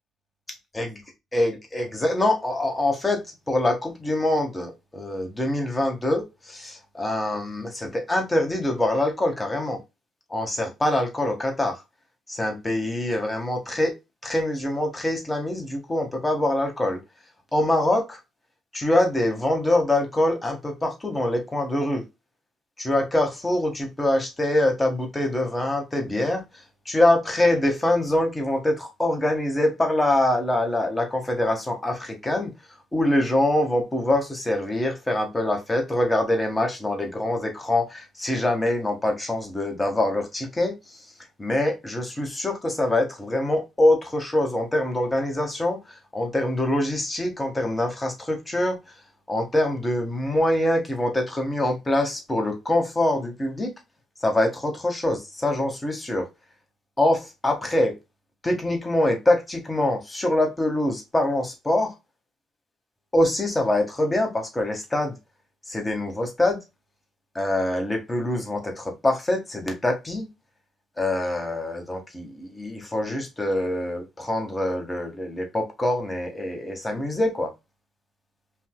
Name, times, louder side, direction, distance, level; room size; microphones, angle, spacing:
voice 1, 1.3-9.8 10.3-11.8 12.3-13.9 14.2-17.0 17.5-18.2 18.7-22.0 22.8-26.4 26.9-32.5 32.9-41.0 41.4-48.8 49.3-53.7 54.2-56.3 57.0-58.0 58.4-61.9 63.1-65.2 65.7-66.6 67.4-70.3 71.0-77.5, left 1 dB, 20° left, 1.6 m, -24 dB
4.3 x 2.7 x 2.3 m
hypercardioid pair, 50°, 0 cm